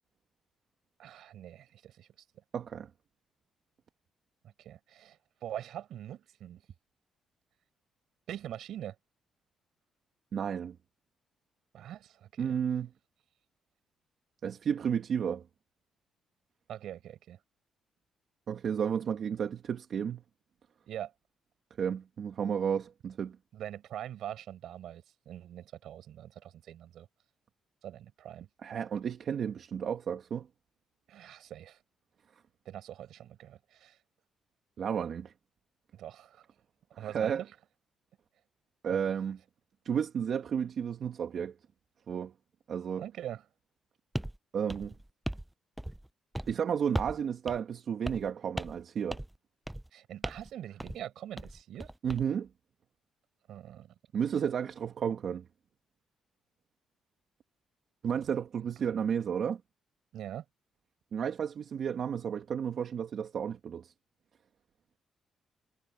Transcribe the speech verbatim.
Ah, ne, nicht, dass ich wüsste. Okay. Okay. Boah, ich habe 'n Nutzen. Bin ich 'ne Maschine? Nein. Was? Okay. Hm. Er ist viel primitiver. Okay, okay, okay. Okay, sollen wir uns mal gegenseitig Tipps geben? Ja. Okay, hau mal raus, 'n Tipp. Seine Prime war schon damals in den zweitausendern, zweitausendzehnern so. Das war seine Prime. Hä? Und ich kenne den bestimmt auch, sagst du? Ja, safe. Den hast du auch heute schon mal gehört. Laber nicht. Doch. Und was Hä? Ähm, du bist 'n sehr primitives Nutzobjekt. So, also Okay. ähm, ich sage mal so, in Asien ist da bist du weniger common als hier. In Asien bin ich weniger common als hier? Mhm. Hm. Du müsstest jetzt eigentlich drauf kommen können. Du meinst ja doch, du bist Vietnamese, oder? Ja. Ja, ich weiß nicht, wie's in Vietnam ist, aber ich könnte mir vorstellen, dass sie das da auch nicht benutzt.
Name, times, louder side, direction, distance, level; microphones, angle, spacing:
voice 1, 1.0-2.1 2.3-2.4 4.4-6.6 8.3-9.0 11.7-12.6 16.7-17.4 20.9-21.1 23.5-27.1 27.8-28.5 31.1-31.8 32.7-34.0 35.9-36.4 37.0-37.6 38.9-39.0 43.0-43.4 49.9-51.9 53.5-53.9 58.9-59.0 60.1-60.5, right 11 dB, 75° right, 6.8 m, -43 dB
voice 2, 2.5-2.9 10.3-10.8 12.4-12.9 14.4-15.4 18.5-20.2 21.8-23.4 28.6-30.5 34.8-35.3 36.9-37.4 38.8-39.4 39.8-41.6 42.1-42.3 42.7-43.0 44.5-45.0 46.5-49.2 52.0-52.5 54.1-55.4 58.0-59.6 61.1-63.9, right 7 dB, 60° right, 2.1 m, -32 dB
sound 1, 44.1-44.4 44.7-45.5 45.8-46.1 46.3-46.5 46.9-47.2 47.5-47.6 48.0-48.3 48.6-48.8 49.1-49.4 49.7-49.9 50.2-50.5 50.8-51.0 51.4-52.2, right 1 dB, 5° right, 0.4 m, -37 dB
cardioid pair, 90°, 0 cm